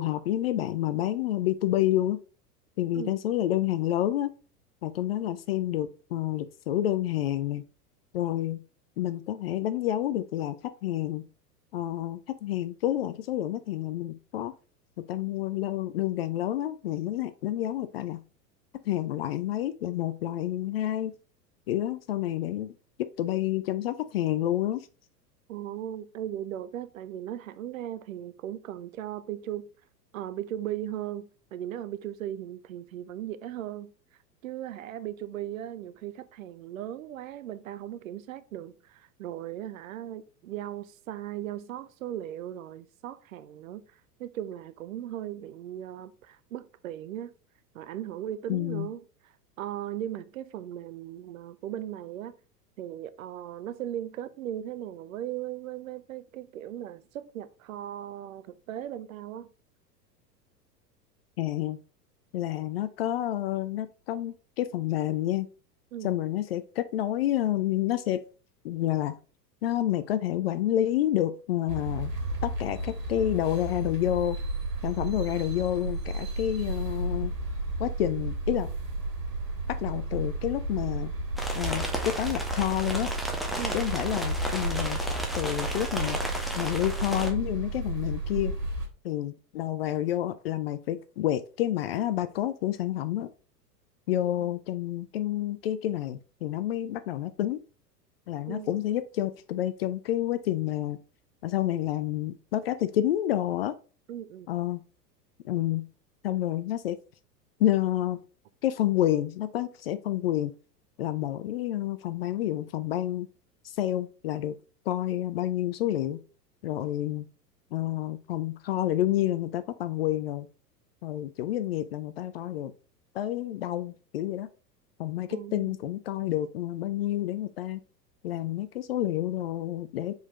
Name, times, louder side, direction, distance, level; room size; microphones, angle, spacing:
voice 1, 0.0-2.2 2.8-4.3 4.8-7.6 8.1-8.6 9.0-11.2 11.7-14.5 15.0-18.2 18.8-21.1 21.7-22.7 23.2-24.9 48.5-48.9 61.4-61.8 62.3-65.5 66.0-68.2 68.6-69.2 69.6-72.1 72.4-74.4 74.8-77.3 77.8-78.7 79.7-81.1 81.5-83.1 83.7-85.0 85.3-86.2 86.6-88.5 89.0-93.3 94.1-97.6 98.3-101.0 101.4-103.7 104.5-104.8 105.4-105.8 106.2-107.0 107.6-108.2 108.6-110.5 111.0-113.3 113.6-114.6 114.9-116.2 116.6-117.3 117.7-120.5 121.0-122.7 123.1-124.5 125.0-127.8 128.2-130.1, left 13 dB, 40° left, 0.4 m, -29 dB
voice 2, 25.5-29.7 30.1-33.9 34.4-43.8 44.2-47.3 47.7-49.0 49.6-52.3 52.8-59.5 65.9-66.2 83.6-83.8 94.1-94.5 98.5-98.8 104.1-104.5 125.3-125.8, right 11 dB, 55° right, 0.7 m, -37 dB
sound 1, 71.7-88.9, right 2 dB, 70° right, 2.0 m, -33 dB
sound 2, 81.4-87.3, equal, ahead, 0.6 m, -34 dB
4.9 x 4.0 x 5.0 m
figure-of-eight pair, 90°, 50 cm